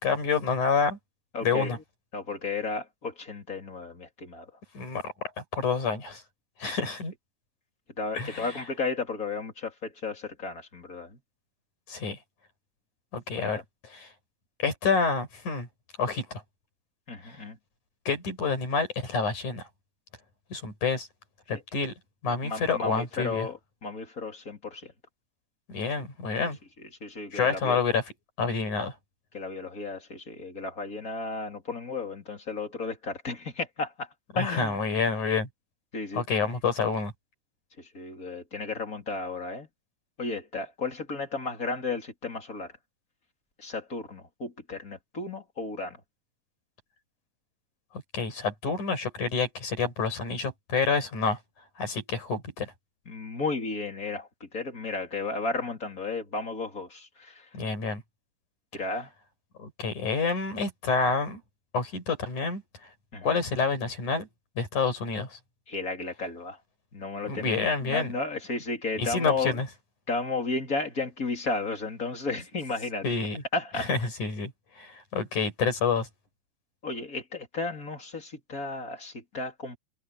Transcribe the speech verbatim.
cambio, no nada, de Ok, una. no, porque era ochenta y nueve, mi estimado. Bueno, bueno, por dos años. Sí. Que estaba, que estaba complicadita porque había muchas fechas cercanas, en verdad. ¿eh? Sí. Ok, a ver. Esta... hmm, ojito. Ujú, ujú. ¿Qué tipo de animal es la ballena? ¿Es un pez, Eh, reptil, ma- mamífero o anfibio? mamífero, mamífero cien por ciento. Bien, muy Sí, bien. sí, sí, sí, sí, Yo que la, esto no lo bio- hubiera fi- adivinado. que la biología, sí, sí, eh, que las ballenas no ponen huevo, entonces lo otro descarte. Ajá, muy bien, muy bien. Sí, sí, Ok, vamos dos a uno. sí, sí, que tiene que remontar ahora, ¿eh? Oye, esta, ¿cuál es el planeta más grande del sistema solar? ¿Saturno, Júpiter, Neptuno o Urano? Ok, Saturno yo creería que sería por los anillos, pero eso no. Así que Júpiter. Muy bien, era Júpiter. Mira, que va, va remontando, ¿eh? Vamos dos dos. Bien, bien. Mira, Ok, em, esta, ojito también. ¿Cuál ujú, es el ave nacional de Estados Unidos? el águila calva. No me lo tenía. Bien, No, bien. no, sí, sí, que Y sin estamos, opciones. estamos bien ya yanquivizados, entonces imagínate. Sí, sí, sí. Ok, tres o dos. Oye, esta, esta no sé si está, si está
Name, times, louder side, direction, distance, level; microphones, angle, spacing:
voice 1, 0.0-1.0 1.4-1.8 4.7-6.2 6.6-7.1 8.1-8.6 11.9-12.2 13.1-13.6 13.9-14.1 14.6-15.7 16.0-16.4 17.2-17.4 18.1-19.7 20.5-21.1 21.5-21.9 22.2-23.5 25.7-26.6 27.3-28.1 28.4-29.0 34.3-35.5 36.1-37.1 48.1-51.4 51.8-52.7 57.5-58.0 58.7-58.8 59.6-61.4 61.7-62.6 63.2-64.3 64.6-65.4 67.2-68.1 69.0-69.7 73.0-73.4 73.7-76.1, left 5 dB, 75° left, 7.6 m, -28 dB
voice 2, 1.3-1.8 2.1-4.5 6.7-6.8 8.0-11.2 13.4-13.5 17.1-17.6 21.5-21.6 22.4-24.9 27.0-27.8 29.3-34.1 34.4-34.8 35.9-36.2 37.8-39.7 40.2-42.7 43.6-46.0 53.1-57.5 58.7-59.1 63.1-63.3 65.7-66.6 66.9-69.6 70.1-73.0 73.5-73.9 76.8-79.8, left 3 dB, 25° left, 3.5 m, -33 dB
omnidirectional pair, 3.5 m